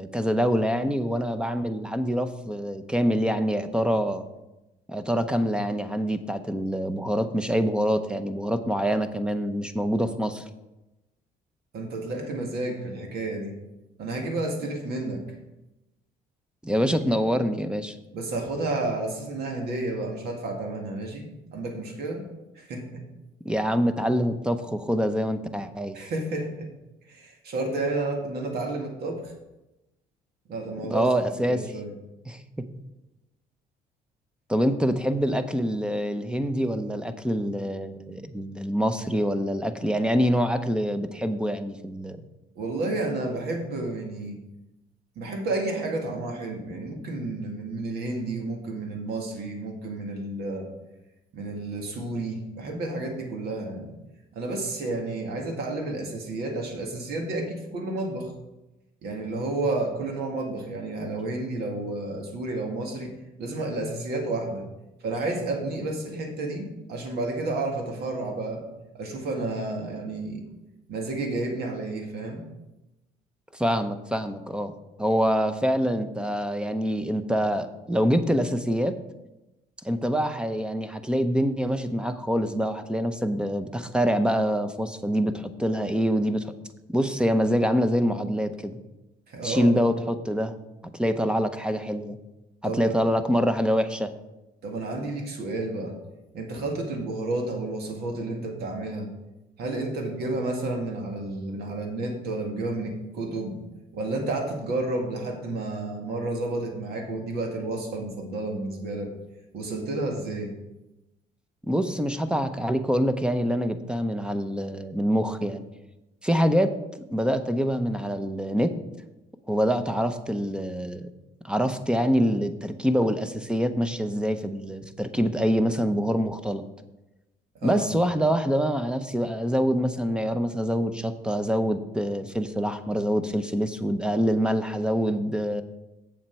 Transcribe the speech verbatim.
كذا دولة يعني، وأنا بعمل عندي رف كامل يعني، عطارة عطارة كاملة يعني عندي بتاعت البهارات، مش أي بهارات يعني، بهارات معينة كمان مش موجودة في مصر. انت طلعت مزاج في الحكاية دي. انا هاجي بقى استلف منك. يا باشا تنورني يا باشا. بس هاخدها على اساس انها هدية بقى، مش هدفع تمنها. ماشي، عندك مشكلة؟ يا عم اتعلم الطبخ وخدها زي ما أنت عايز. شرط يعني ان انا اتعلم الطبخ؟ لا، ده موضوع أه صعب كده أساسي. شوية. طب أنت بتحب الأكل ال- الهندي ولا الأكل ال- ال- المصري، ولا الأكل يعني أنهي نوع أكل بتحبه يعني في ال... والله انا بحب يعني، بحب اي حاجة طعمها حلو يعني. ممكن من من الهندي، وممكن من المصري، ممكن من ال من السوري. بحب الحاجات دي كلها يعني. انا بس يعني عايز اتعلم الاساسيات، عشان الاساسيات دي اكيد في كل مطبخ. يعني اللي هو كل نوع مطبخ يعني، لو هندي، لو سوري، لو مصري، لازم الاساسيات واحدة. فانا عايز ابني بس الحتة دي، عشان بعد كده اعرف اتفرع بقى، اشوف انا يعني مزاجي جايبني على ايه، فاهم؟ فاهمك فاهمك اه. هو فعلا انت يعني انت لو جبت الاساسيات، انت بقى ح... يعني هتلاقي الدنيا مشيت معاك خالص بقى، وهتلاقي نفسك ب... بتخترع بقى في وصفة دي بتحط لها ايه ودي بتحط. بص هي مزاج عاملة زي المعادلات كده، تشيل ده اه. وتحط ده هتلاقي طالع لك حاجة حلوة، هتلاقي طب طالع لك مرة حاجة وحشة. طب انا عندي ليك سؤال بقى. انت خلطة البهارات او الوصفات اللي انت بتعملها، هل انت بتجيبها مثلا من على ال... من على النت، ولا بتجيبها من الكتب، ولا انت قعدت تجرب لحد ما مرة ظبطت معاك ودي بقت الوصفة المفضلة بالنسبة لك؟ وصلت لها ازاي؟ بص مش هضحك عليك واقول لك يعني اللي انا جبتها من على ال- من مخ يعني. في حاجات بدأت اجيبها من على النت، وبدأت عرفت ال عرفت يعني التركيبة والأساسيات ماشية ازاي في ال- في تركيبة أي مثلا بهار مختلط. بس اه. واحدة واحدة بقى مع نفسي بقى أزود مثلا معيار، مثلا أزود شطة، أزود آه، فلفل أحمر، أزود فلفل أسود، أقلل ملح، أزود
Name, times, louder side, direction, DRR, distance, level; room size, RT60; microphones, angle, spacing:
voice 1, 0.0-4.2 4.9-10.4 16.6-18.0 23.4-26.0 30.9-31.6 32.3-32.4 34.5-42.2 73.5-74.7 75.0-78.9 79.8-86.5 86.9-88.8 89.4-90.5 90.9-92.2 92.6-94.1 111.6-115.6 116.2-116.7 117.1-118.7 119.5-121.1 121.4-126.6 127.6-135.6, equal, 5° right, 10 dB, 0.7 m, -25 dB
voice 2, 11.7-13.6 14.0-15.2 18.1-22.2 22.6-23.0 25.9-26.7 27.1-29.3 30.5-31.1 31.3-31.9 42.6-44.4 45.2-50.7 51.3-53.9 54.3-58.3 59.0-63.1 63.4-64.7 65.0-68.6 68.9-70.5 70.9-72.4 89.3-89.8 92.6-93.0 94.6-96.0 96.3-99.1 99.6-103.6 103.9-109.1 109.5-110.5 127.6-127.9, right 2 dB, 70° right, 2 dB, 2.0 m, -31 dB
7.9 x 7.2 x 4.6 m, 0.97 s
cardioid pair, 110°, 17 cm